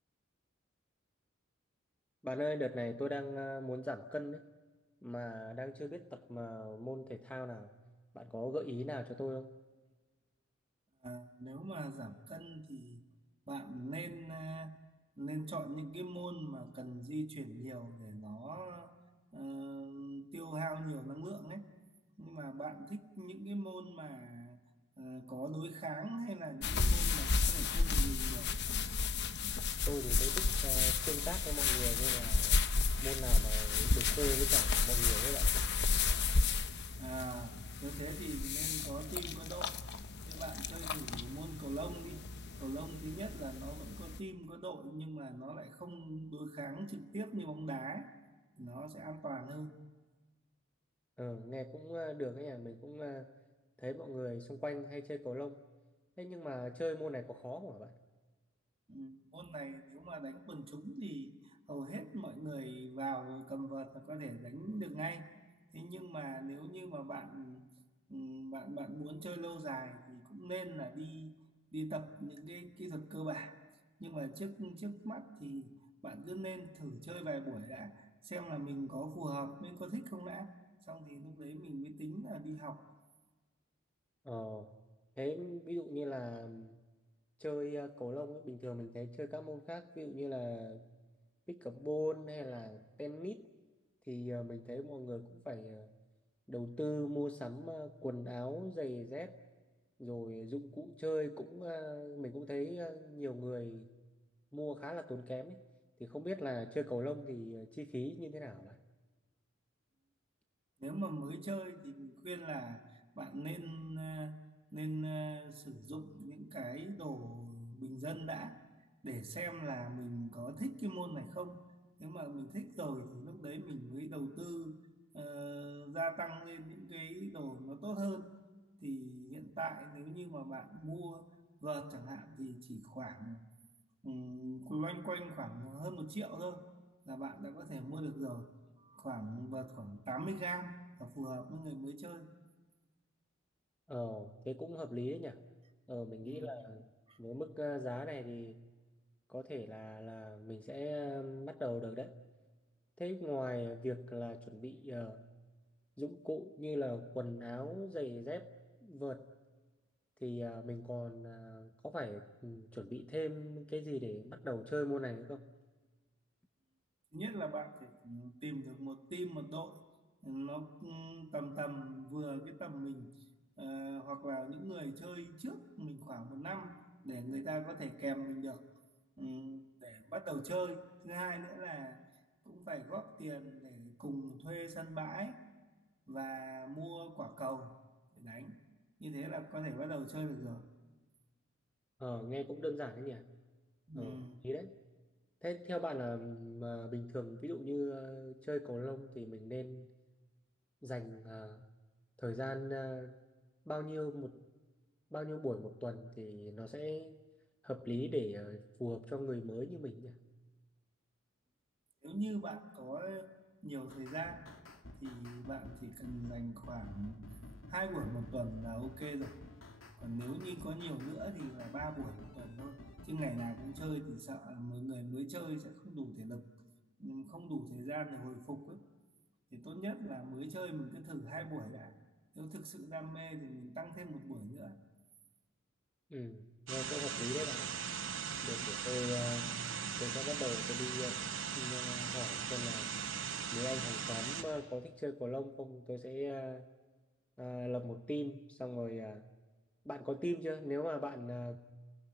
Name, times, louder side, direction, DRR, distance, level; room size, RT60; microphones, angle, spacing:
voice 1, 2.2-4.5 5.0-7.7 8.1-9.5 29.9-32.6 33.0-35.5 51.2-53.3 53.8-55.6 56.2-57.9 84.2-84.7 85.2-86.8 87.4-90.8 91.5-93.5 94.1-95.9 96.5-99.3 100.0-103.9 104.5-105.6 106.0-108.8 143.9-145.4 145.9-146.9 147.2-148.6 149.3-152.1 153.0-155.2 156.0-158.5 158.8-159.3 160.2-165.5 192.0-193.3 194.0-194.2 194.4-194.7 195.4-199.9 200.8-201.7 202.2-203.2 203.7-204.4 205.1-207.2 207.6-210.2 236.1-236.4 236.7-237.7 238.4-239.6 240.0-241.2 241.5-242.9 243.5-246.7 247.4-249.2 249.8-251.6, left 1 dB, 5° left, 7 dB, 1.0 m, -41 dB
voice 2, 11.0-13.0 13.5-14.8 15.2-18.9 19.3-21.7 22.2-24.6 25.0-28.5 37.0-39.8 40.3-42.3 42.6-48.1 48.6-49.8 58.9-65.3 65.7-67.7 68.1-71.3 71.7-73.6 74.0-75.7 76.0-80.5 80.9-82.8 110.8-114.4 114.7-118.6 119.0-121.7 122.0-124.8 125.1-128.3 128.8-131.3 131.6-133.5 134.0-136.7 137.1-138.5 138.8-142.3 146.2-146.5 147.1-147.2 167.1-169.8 170.2-173.1 173.6-178.7 179.2-182.0 182.5-185.4 186.1-187.8 188.1-188.6 189.0-190.7 193.9-194.4 212.0-213.3 213.6-214.5 215.0-217.3 217.7-219.4 220.0-222.8 223.1-226.5 227.0-228.8 229.5-232.0 232.3-234.8, right 2 dB, 30° right, 6 dB, 1.9 m, -43 dB
sound 1, 26.6-44.2, left 4 dB, 60° left, 1.0 m, -33 dB
sound 2, 213.9-224.0, left 1 dB, 90° left, 2.5 m, -52 dB
sound 3, 236.7-244.4, right 7 dB, 90° right, 5.2 m, -39 dB
30.0 x 19.5 x 9.6 m, 1.3 s
head